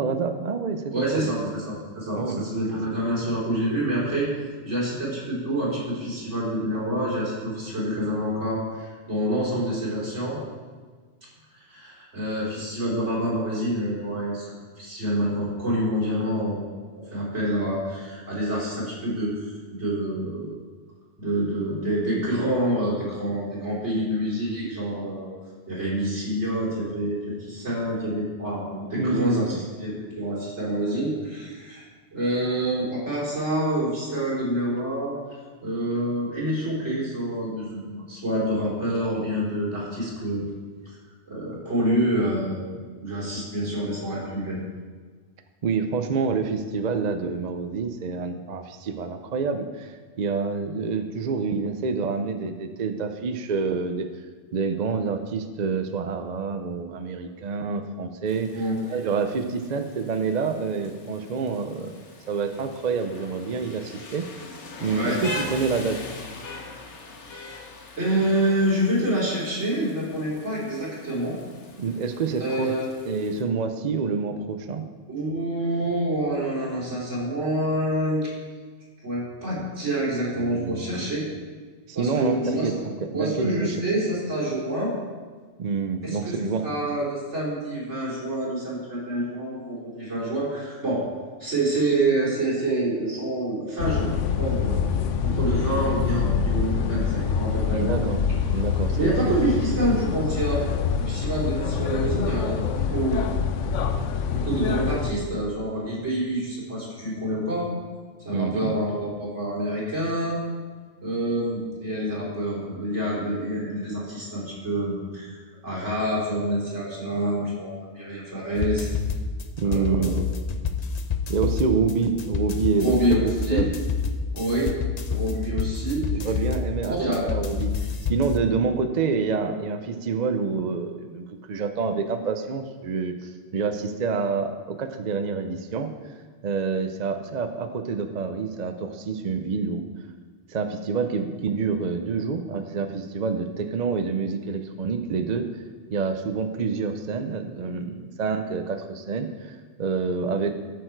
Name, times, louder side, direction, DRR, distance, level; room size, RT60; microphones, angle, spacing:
voice 1, 0.0-1.5 2.1-2.4 28.9-29.7 45.6-54.1 54.5-58.5 58.9-62.0 62.3-64.4 64.8-66.0 71.8-72.7 73.1-74.8 80.4-81.1 81.9-84.0 85.6-86.7 97.7-98.2 98.5-99.4 108.3-108.7 119.6-120.3 121.3-123.0 123.4-123.7 126.1-127.0 127.2-127.7 128.1-135.9 136.4-139.8 140.5-145.5 145.9-150.6, right 5 dB, 45° right, 7 dB, 0.6 m, -27 dB
voice 2, 0.9-4.3 4.7-10.4 11.7-14.5 14.8-16.7 17.1-19.3 19.7-20.5 21.2-25.3 25.7-31.8 32.1-35.2 35.6-40.4 40.9-41.0 41.3-44.6 58.5-58.8 64.9-65.2 68.0-71.4 72.4-72.9 75.1-78.3 79.0-81.3 81.9-82.7 83.1-84.9 86.0-86.4 86.6-91.1 91.4-94.1 94.4-94.7 95.2-98.1 99.0-100.7 101.0-103.2 104.3-107.7 108.3-110.4 111.0-118.9 119.6-120.2 122.8-123.2 123.4-123.7 124.3-124.7 125.1-126.3 126.8-127.3, right 1 dB, 70° right, -6 dB, 3.5 m, -27 dB
Rain, 58.3-73.4, left 3 dB, 70° left, 1.3 m, -41 dB
sound 1, 93.8-105.1, left 7 dB, 90° left, 1.0 m, -25 dB
sound 2, 118.6-128.4, left 6 dB, 50° left, 0.5 m, -28 dB
12.0 x 6.7 x 4.5 m, 1.5 s
omnidirectional pair, 1.2 m